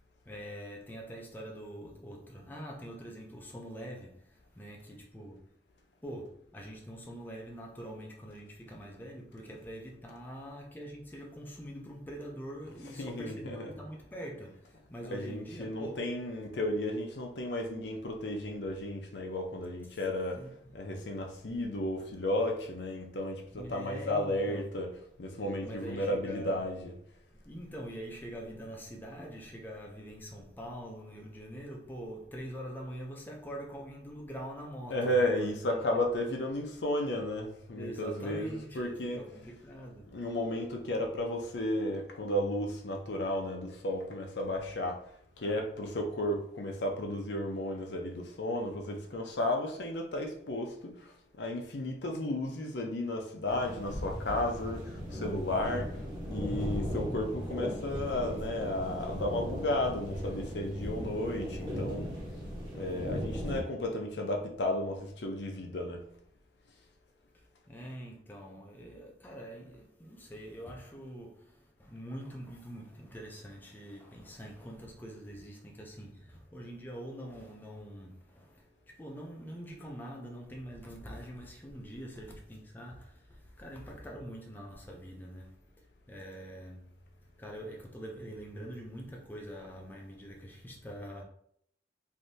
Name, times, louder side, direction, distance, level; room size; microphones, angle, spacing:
voice 1, 0.3-5.5 6.0-16.1 20.4-20.5 23.5-24.7 25.6-26.7 27.3-36.0 37.8-40.1 67.3-85.7 86.1-87.0 87.4-91.2, equal, 10° left, 0.5 m, -44 dB
voice 2, 12.8-13.8 15.1-20.4 20.7-26.9 34.9-39.2 40.1-45.0 45.4-62.1 62.7-66.0, left 1 dB, 85° left, 0.6 m, -33 dB
sound 1, 53.5-63.6, equal, 25° right, 0.9 m, -37 dB
3.3 x 2.7 x 2.7 m
head